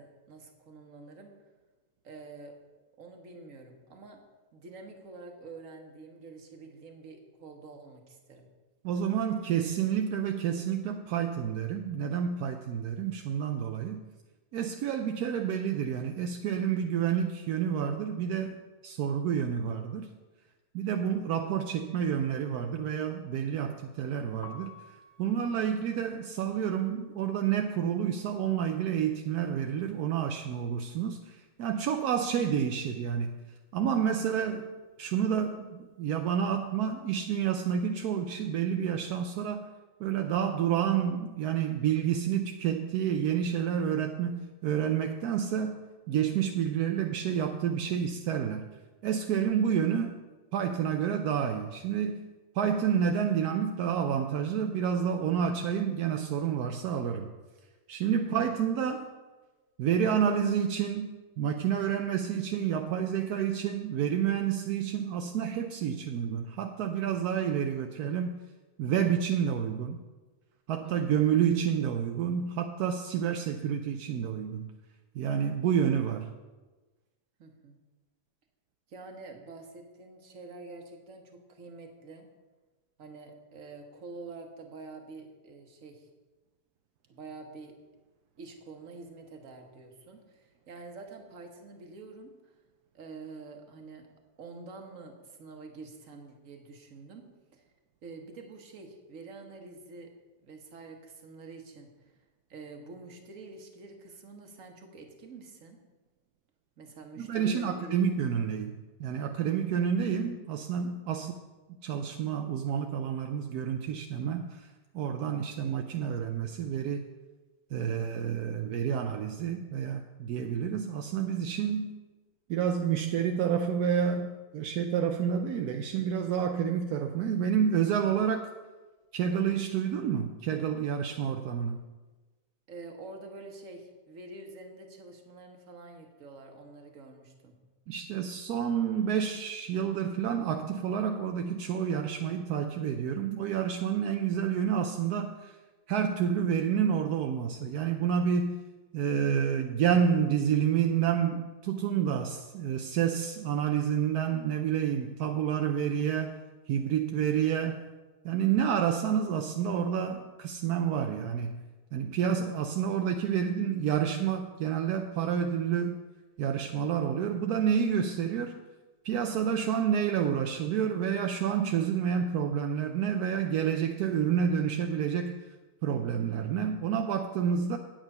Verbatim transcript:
nasıl konumlanırım ee, onu bilmiyorum. Ama dinamik olarak öğrendiğim, gelişebildiğim bir kolda olmak isterim. O zaman kesinlikle ve kesinlikle Python derim. Neden Python derim? Şundan dolayı. S Q L bir kere bellidir. Yani S Q L'in bir güvenlik yönü vardır. Bir de sorgu yönü vardır. Bir de bu rapor çekme yönleri vardır veya belli aktiviteler vardır. Bunlarla ilgili de sallıyorum orada ne kuruluysa onunla ilgili eğitimler verilir. Ona aşina olursunuz. Yani çok az şey değişir yani. Ama mesela şunu da yabana atma, iş dünyasındaki çoğu kişi belli bir yaştan sonra böyle daha durağan, yani bilgisini tükettiği yeni şeyler öğretme, öğrenmektense geçmiş bilgileriyle bir şey yaptığı bir şey isterler. S Q L'in bu yönü Python'a göre daha iyi. Şimdi Python neden dinamik, daha avantajlı? Biraz da onu açayım. Gene sorun varsa alırım. Şimdi Python'da veri analizi için, makine öğrenmesi için, yapay zeka için, veri mühendisliği için, aslında hepsi için uygun. Hatta biraz daha ileri götürelim. Web için de uygun. Hatta gömülü için de uygun. Hatta siber security için de uygun. Yani bu yönü var. Yani bahsettiğin şeyler gerçekten çok kıymetli. Hani e, kol olarak da bayağı bir e, şey, bayağı bir iş koluna hizmet eder diyorsun. Yani zaten Python'ı biliyorum. Ee, hani ondan mı sınava girsem diye düşündüm. Ee, bir de bu şey, veri analizi vesaire kısımları için e, bu müşteri ilişkileri kısmında sen çok etkin misin? Mesela müşteri... Ben işin akademik yönündeyim. Yani akademik yönündeyim. Aslında asıl çalışma, uzmanlık alanlarımız görüntü işleme. Oradan işte makine öğrenmesi, veri e, veri analizi veya diyebiliriz. Aslında biz işin biraz müşteri tarafı veya şey tarafında değil de işin biraz daha akademik tarafındayız. Benim özel olarak Kaggle'ı hiç duydun mu? Kaggle yarışma ortamını. Ee, orada böyle şey, veri üzerinde çalışmalarını falan yüklüyorlar. Onları görmüştüm. İşte son beş yıldır falan aktif olarak oradaki çoğu yarışmayı takip ediyorum. O yarışmanın en güzel yönü aslında her türlü verinin orada olması. Yani buna bir e, gen diziliminden tutun da e, ses analizinden ne bileyim tabular veriye, hibrit veriye, yani ne arasanız aslında orada kısmen var yani. Yani piyasa aslında oradaki verinin yarışma genelde para ödüllü yarışmalar oluyor. Bu da neyi gösteriyor? Piyasada şu an neyle uğraşılıyor veya şu an çözülmeyen problemler ne veya gelecekte ürüne dönüşebilecek problemler ne? Ona baktığımızda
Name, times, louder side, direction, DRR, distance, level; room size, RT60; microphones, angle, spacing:
voice 1, 0.0-1.4 2.0-2.6 3.0-4.2 4.5-8.5 58.2-58.4 70.8-71.2 77.4-77.8 78.9-82.3 83.0-86.1 87.1-87.8 88.4-92.5 92.9-94.1 94.4-97.2 97.5-97.6 98.0-100.1 100.4-102.2 102.5-105.8 106.8-108.0 111.1-111.3 132.7-137.5, right 3 dB, 60° right, 4 dB, 1.6 m, -47 dB
voice 2, 8.8-14.0 14.5-18.6 18.8-20.1 20.7-33.4 33.7-39.7 40.0-48.7 49.0-50.1 50.5-52.2 52.5-57.3 57.9-59.1 59.8-68.4 68.8-70.0 70.7-74.7 75.1-76.3 107.2-111.3 111.8-117.1 117.7-122.0 122.5-128.5 129.1-131.8 137.9-145.6 145.9-148.6 148.9-156.4 156.7-157.8 158.2-161.6 161.9-166.0 166.4-168.5 169.0-175.4 175.8-177.8, right 8 dB, 80° right, 5 dB, 1.1 m, -29 dB
Piano, 24.3-30.2 30.5-32.1 32.3-38.8, left 5 dB, 25° left, 0.5 m, -56 dB
8.9 x 8.8 x 5.4 m, 1.2 s
omnidirectional pair, 1.6 m